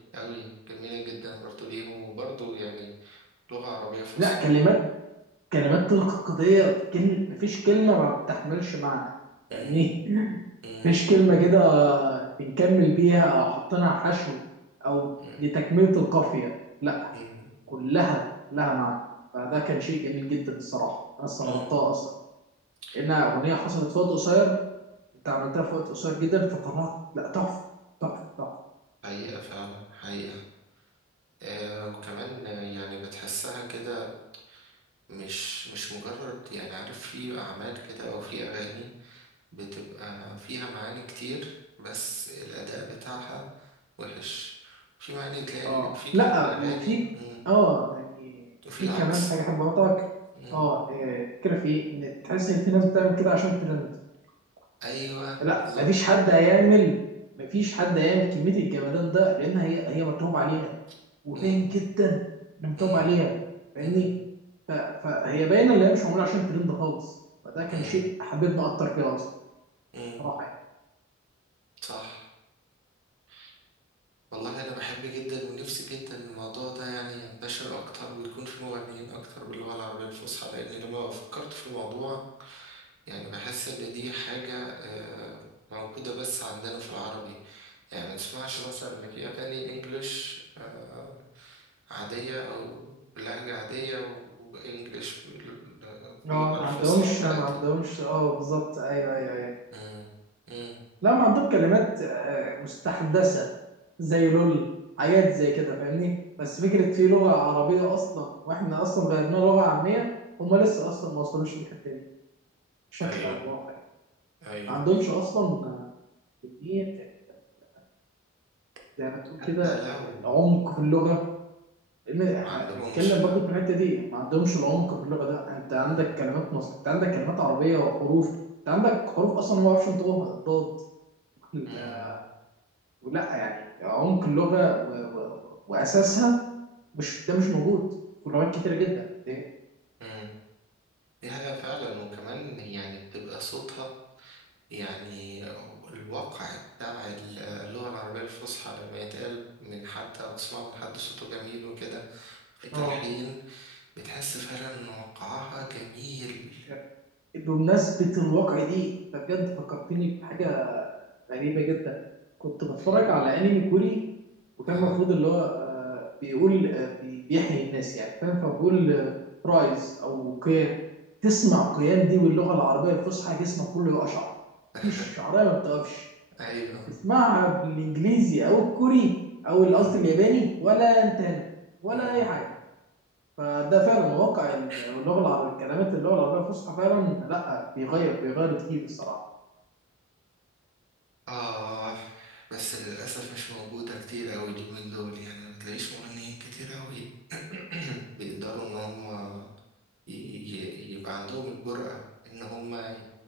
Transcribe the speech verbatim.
أوي، جميلة جدًا بارتوليمو وبرضه يعني لغة عربية لا فصحى. كلمات كلمات تلقائية، كل مفيش كلمة ما بتحملش معنى، إمم، فاهمني؟ إمم، مفيش كلمة كده بنكمل بيها أو حاطينها حشو أو إمم، لتكملة القافية، لا إمم، كلها لها معنى. فده كان شيء جميل جدا الصراحة، أنا إمم، استغربتها أصلا إنها أغنية حصلت في وقت قصير، أنت عملتها في وقت قصير جدا فطلعت لا تحفة تحفة تحفة. حقيقة فعلًا، حقيقة. آآ وكمان آه، يعني بتحسّها كده مش مش مجرّد يعني عارف في أعمال كده أو في أغاني بتبقى فيها معاني كتير بس الأداء بتاعها وِحِش، في معاني تلاقي ال اه في كده لا أغاني وفي إمم، اه يعني وفي في كمان العكس. حاجة أحب أقولك. إمم، اه آه، الفكرة في إيه؟ إن تحس إن في ناس بتعمل كده عشان ترند. أيوه لا مفيش بالضبط. حد هيعمل مفيش حد هيعمل كمية الجمدان ده لأن هي هي متعوب عليها، إمم، وباين جدا إن متعوب إمم، عليها، إمم، فاهمني؟ ف- فهي باينة إن هي مش معمولة عشان ترند خالص، فده كان شيء إمم، حببنا أكتر فيها أصلا إمم، صراحة يعني. صح. والله أنا باحب جدًا ونِفْسي جدًا الموضوع ده يعني ينتشر أكتر ويكون في مغنيين أكتر باللغة العربية الفصحى، لإني لمّا فكّرت في الموضوع يعني باحس إن دي حاجة آآ موجودة بس عندنا في العربي، يعني ما تسمعش مثلًا إن في أغاني English آآ عادية أو بلهجة عادية وEnglish بال اه باللغة ما الفصحى عندهمش ما بتاعتها. عندهمش اه بالظبط، ايوه ايوه ايوه. إمم، إمم، لا ما عندهم كلمات آه، مستحدثة زي لول، حاجات زي كده فاهمني. بس فكرة في لغة عربية أصلا وإحنا أصلا بقينا لغة عامية، هم لسه أصلا ما وصلوش للحتة دي بشكل أو أيوه، بآخر يعني. ما أيوه. عندهمش أصلا آه، كمية زي ما تقول كده حتى لو العمق في اللغة. لأن ما إحنا عندهمش بنتكلم برضو لأ. في الحتة دي ما عندهمش العمق في اللغة ده. أنت عندك كلمات مصر، أنت عندك كلمات عربية وحروف، أنت عندك حروف أصلا ما بعرفش ينطقوها، الضاد إمم، وال- ولا يعني عمق اللغة و... و... وأساسها مش ده مش موجود في لغات كتيرة جدا فاهمني؟ إمم. دي حقيقة فعلا وكمان يعني بتبقى صوتها يعني الواقع بتاع اللغة العربية الفصحى لما يتقال من حد أو تسمعه من حد صوته جميل وكده في اه تلحين بتحس فعلا إن وقعها جميل. بمناسبة الواقع دي انت بجد فكرتني بحاجة غريبة جدا. كنت بتفرج على انمي كوري، وكان اه المفروض اللي هو آه، بيقول آه، بي- بيحيي الناس يعني فاهم، فبقول رايز او قيام. تسمع قيام دي واللغة العربية الفصحى جسمك كله يقشعر، مفيش شعرية ما بتقفش. أيوه تسمعها بالانجليزي او الكوري او قصدي أمم، الياباني ولا انت هنا ولا اي أمم، حاجة. فده فعلا واقع ال- اللغة العربية، كلمات اللغة العربية الفصحى فعلا لا بيغير بيغير كتير الصراحة. آه بس للأسف مش موجودة كتير أوي اليومين دول يعني ما بتلاقيش مغنيين كتير أوي بيقدروا إن هم ي- ي- يبقى عندهم الجرأة إن هم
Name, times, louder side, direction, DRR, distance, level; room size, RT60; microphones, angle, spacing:
voice 1, 0.0-4.4 9.5-9.9 10.6-11.0 15.2-15.5 17.1-17.5 21.4-21.8 22.8-23.1 29.0-30.4 31.4-34.1 34.5-34.8 35.1-47.4 48.6-49.3 50.4-50.6 54.8-55.8 61.3-61.7 62.8-63.2 63.8-64.1 67.7-68.0 69.9-70.2 71.8-72.3 73.3-73.5 74.3-97.6 97.9-98.1 99.7-100.1 100.5-100.8 113.0-113.4 114.4-115.0 119.4-120.3 122.4-123.3 124.7-124.8 125.7-126.0 131.7-132.3 140.0-140.3 141.2-143.9 144.2-156.7 162.8-163.1 164.7-165.0 174.7-175.1 176.4-176.9 179.7-180.1 181.9-182.4 184.7-184.9 191.3-197.0 197.3-199.5 200.1-203.0, right 2 dB, 85° right, 0 dB, 0.8 m, -38 dB
voice 2, 4.2-4.8 5.5-9.0 9.5-10.4 10.8-14.4 14.8-15.1 15.4-16.5 16.8-16.9 17.7-18.2 18.5-18.9 19.3-22.0 22.9-24.5 25.2-26.9 27.1-27.5 28.0-28.1 28.4-28.5 45.7-45.9 46.1-47.0 47.5-48.4 48.8-50.0 50.5-53.9 55.4-56.9 57.4-60.7 61.2-62.2 62.6-63.3 63.8-64.1 64.7-67.1 67.5-69.2 70.2-70.5 96.2-99.5 101.0-103.4 104.0-104.7 105.0-106.1 106.4-110.0 110.4-112.0 112.9-113.6 114.7-115.8 116.6-116.9 119.0-119.8 120.2-121.2 122.1-122.7 123.0-128.3 128.7-130.7 131.5-132.2 133.0-135.3 135.7-136.3 136.9-137.8 138.2-138.9 139.3-139.4 152.7-153.0 157.3-160.9 161.3-161.8 162.6-164.0 164.7-169.1 169.4-170.7 171.2-174.3 174.8-176.0 177.0-179.1 179.4-181.4 181.8-182.4 183.4-189.2, right 3 dB, 65° right, -1 dB, 0.4 m, -24 dB
6.5 x 2.6 x 2.3 m, 0.92 s
head